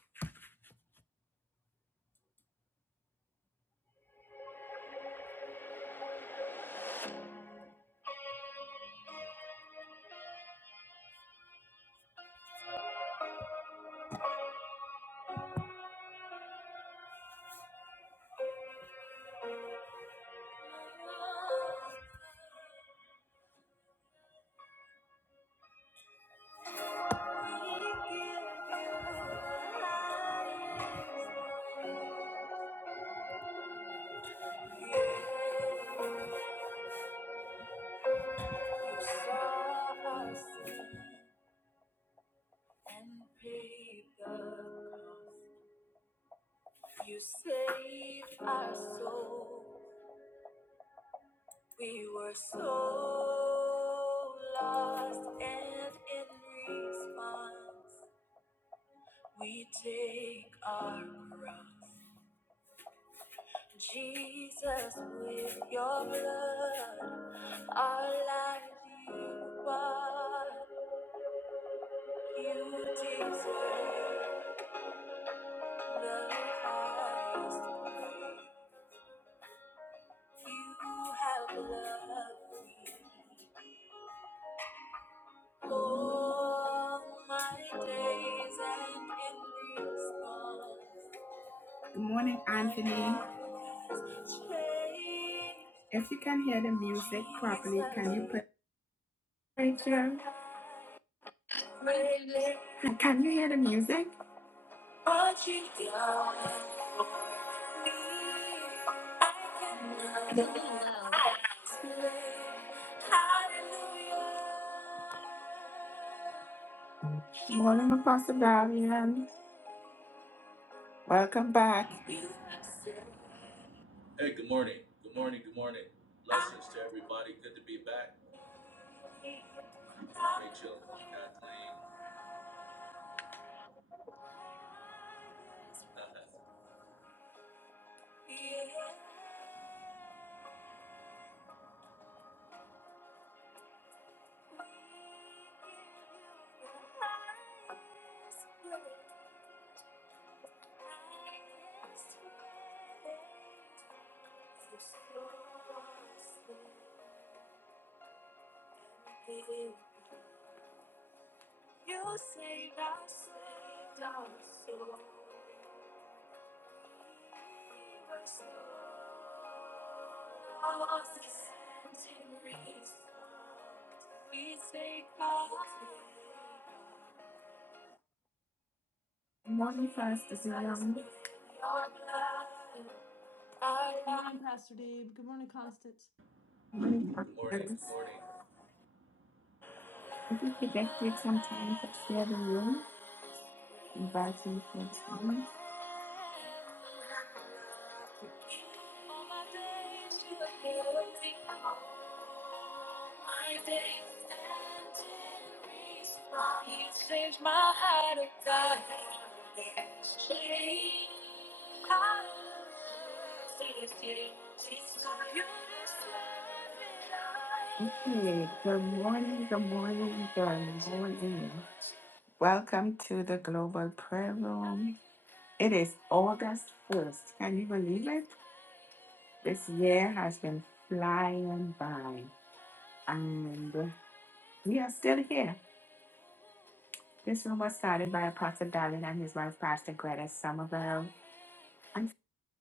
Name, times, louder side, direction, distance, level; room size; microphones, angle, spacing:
voice 1, 4.3-7.7 8.0-11.6 12.2-22.8 24.7-24.8 26.4-41.2 42.9-45.5 46.8-50.5 51.8-58.1 59.4-61.7 63.2-80.0 80.3-83.0 83.6-85.3 85.6-98.4 99.6-101.0 101.5-110.8 111.1-123.7 126.3-126.5 128.5-133.7 134.1-136.1 136.5-144.1 144.5-159.8 160.1-161.0 161.9-176.7 177.5-177.9 179.5-184.3 186.7-187.0 187.5-188.4 189.6-225.0 225.3-236.5 236.9-242.1, left 1 dB, 5° left, 0.4 m, -37 dB
voice 2, 101.8-102.5 109.7-109.8 110.3-111.1 184.1-185.9, left 4 dB, 40° left, 0.8 m, -41 dB
voice 3, 122.2-132.2 132.8-133.1 135.8-136.2 186.2-190.3, right 3 dB, 35° right, 1.7 m, -43 dB
7.2 x 4.3 x 4.5 m
wide cardioid pair, 60°, 37 cm